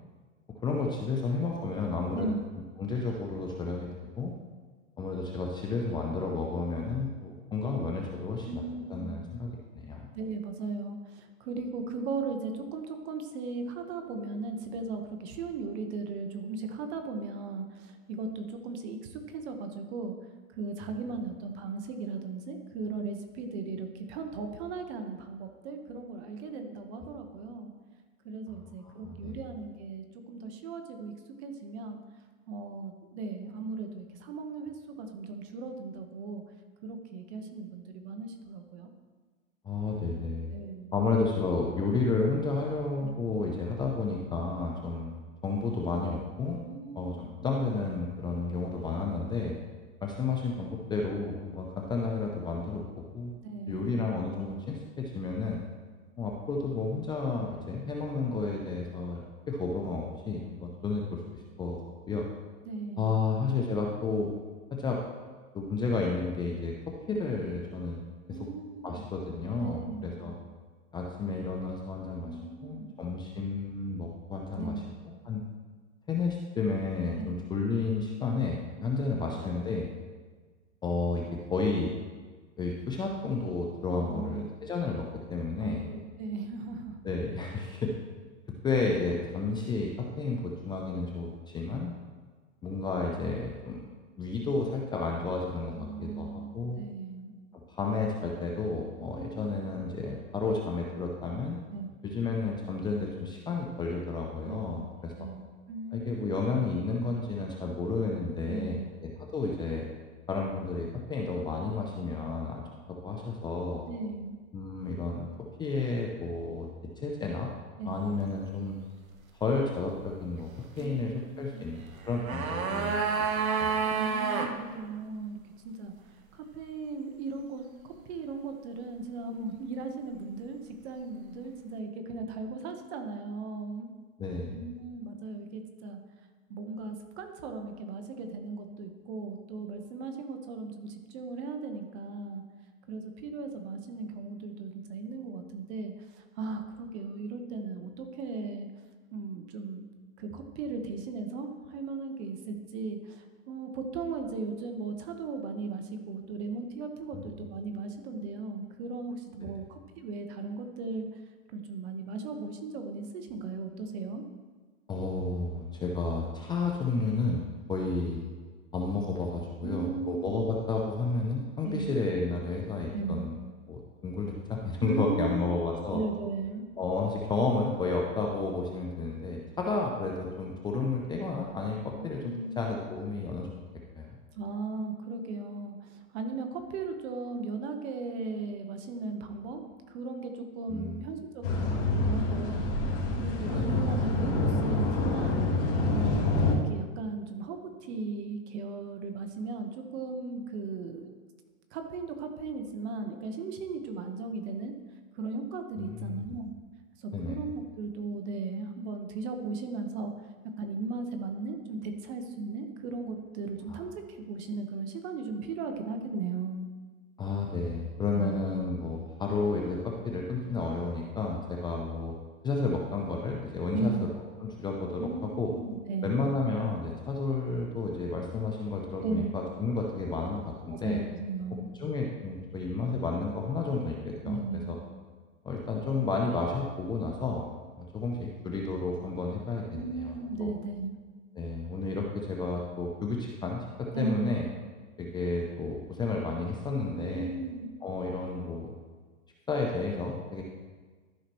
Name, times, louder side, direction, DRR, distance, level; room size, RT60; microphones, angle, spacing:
voice 1, 0.6-2.3 2.8-3.9 4.2-4.3 5.0-8.6 8.9-10.1 28.8-29.4 39.6-40.6 40.9-45.1 45.4-46.6 47.0-49.6 50.0-53.3 53.7-55.6 56.2-61.8 62.1-62.2 63.0-64.3 64.7-65.0 65.5-68.0 68.3-68.4 68.8-70.4 70.9-74.8 75.2-75.4 76.1-79.9 80.8-81.2 81.5-81.9 82.6-85.8 87.0-87.9 88.6-91.9 92.6-93.9 94.2-96.8 97.7-101.6 102.0-105.3 105.9-109.9 110.3-113.9 114.5-116.7 117.0-117.5 117.8-118.8 119.4-123.3 123.6-123.8 134.2-134.6 157.1-157.3 159.4-159.5 164.9-168.2 168.7-173.3 173.7-176.0 176.8-183.6 183.9-184.2 190.7-191.1 193.4-193.9 205.8-206.3 207.1-207.4 213.7-213.8 217.2-222.1 222.4-225.1 225.4-225.5 226.0-231.0 231.8-234.4 234.7-234.8 235.4-237.5 237.8-240.5 241.4-244.4 245.0-247.3 247.8-248.7 249.5-250.4, left 3 dB, 10° left, 0 dB, 0.5 m, -32 dB
voice 2, 8.5-9.2 10.1-20.1 20.6-27.7 28.2-31.1 31.4-32.0 32.5-36.4 36.8-38.9 40.5-40.9 43.0-43.3 46.6-47.3 53.4-53.9 62.6-63.2 68.3-69.1 69.6-70.3 72.2-72.9 74.6-74.9 77.2-77.4 78.8-79.4 84.0-84.5 85.6-87.0 95.7-97.3 99.0-99.6 101.7-101.9 104.4-104.9 105.2-106.4 108.5-108.9 113.9-114.4 117.8-118.0 120.8-121.7 123.9-125.4 125.6-125.9 126.3-133.9 134.5-136.0 136.5-142.4 142.9-145.9 146.4-148.7 149.1-149.8 150.2-161.1 161.5-164.2 169.6-170.5 171.6-171.9 172.9-173.3 174.8-175.5 175.9-176.6 182.2-182.6 184.4-189.6 189.9-195.4 195.9-201.1 201.7-204.7 205.1-206.5 207.0-210.1 210.6-216.6 218.1-218.4 223.7-224.1 225.0-226.2 229.0-229.3 230.7-231.7 234.2-234.7 239.7-240.9 243.9-244.4 246.9-247.7, right 4 dB, 55° right, 6 dB, 1.3 m, -37 dB
sound 1, 121.9-124.5 124.8-124.9, right 5 dB, 90° right, 1.1 m, -29 dB
sound 2, 191.4-196.5, left 2 dB, 50° left, 1.9 m, -27 dB
13.0 x 5.7 x 3.1 m, 1.4 s
hypercardioid pair, 130°, 41 cm